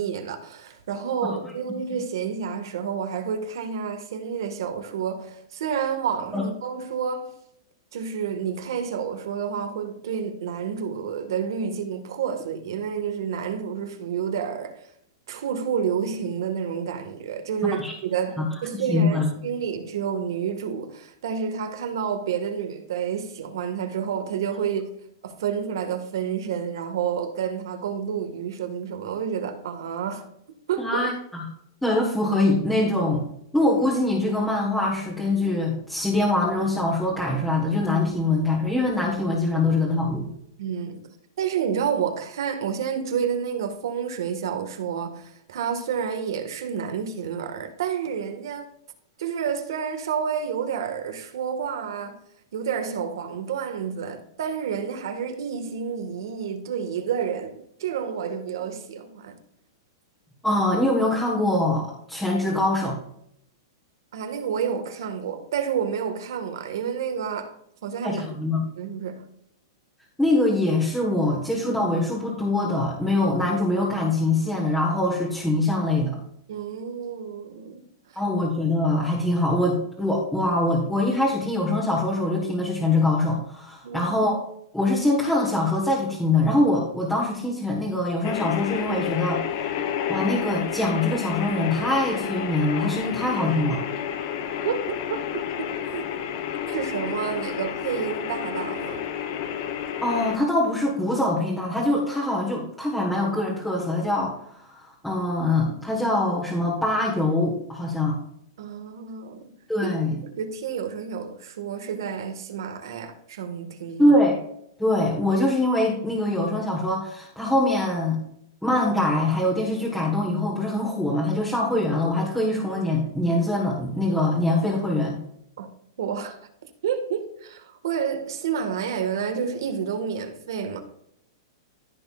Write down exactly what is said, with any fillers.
腻了。然后因为是闲暇时候，我还会看一下心理的小说。虽然网上都说，就是你看小说的话，会对男主的滤镜破碎，因为就是男主是属于有点儿处处留情的那种感觉，就是你的啊，他虽然心里只有女主，但是他看到别的女的也喜欢他之后，他就会分出来个分身，然后跟他共度余生什么的，我就觉得啊。啊，很符合那种。那我估计你这个漫画是根据起点网那种小说改出来的，就男频文改出来，因为男频文基本上都是这个套路。嗯，但是你知道，我看我现在追的那个风水小说，它虽然也是男频文儿，但是人家就是虽然稍微有点儿说话，有点儿小黄段子，但是人家还是一心一意对一个人，这种我就比较喜欢。嗯，你有没有看过《全职高手》？啊。那个我有看过，但是我没有看完，因为那个好像太长了吗？是不是？那个也是我接触到为数不多的，没有男主没有感情线的，然后是群像类的。嗯。然后我觉得还挺好。我我哇，我我一开始听有声小说的时候，我就听的是《全职高手》，然后我是先看了小说再去听的。然后我我当时听起来那个有声小说，是因为觉得哇，那个讲这个小说的人太催眠了，他声音太好听了。是什么？哪个配音大大吗？哦，他倒不是古早的配音大，他就他好像就他反正蛮有个人特色，他叫嗯，他叫什么巴油，好像哦，因为我对。是听有声小说是在喜马拉雅上听的。对对，我就是因为那个有声小说，它后面漫改还有电视剧改动以后不是很火嘛，它就上会员了，我还特意充了年年钻的那个年费的会员。我我感觉喜马拉雅原来就是一直都免费嘛。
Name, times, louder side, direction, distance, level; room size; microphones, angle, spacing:
voice 1, 0.0-7.4 7.9-14.9 15.3-24.9 25.2-30.3 30.7-31.0 40.6-41.0 41.4-48.7 49.2-52.2 52.5-59.4 64.1-67.6 67.8-68.3 68.8-69.2 76.5-77.9 78.1-78.2 83.8-84.2 94.6-94.8 95.1-95.2 95.6-96.1 96.7-99.0 108.6-109.4 109.8-109.9 110.2-114.1 125.6-125.7 126.0-126.4 126.8-130.8, right 7 dB, 65° right, 1.7 m, -29 dB
voice 2, 17.6-17.9 18.4-18.5 18.7-19.3 30.8-31.4 31.8-33.2 33.5-40.3 60.4-63.0 68.0-68.6 70.2-76.2 78.1-84.4 84.7-89.7 90.1-93.8 100.0-108.2 109.7-110.2 114.0-114.4 114.8-118.2 118.6-125.2, left 2 dB, ahead, 1.4 m, -23 dB
sound 1, 88.2-100.4, left 8 dB, 40° left, 0.9 m, -30 dB
14.5 x 6.5 x 2.5 m
supercardioid pair, 170°, 2 cm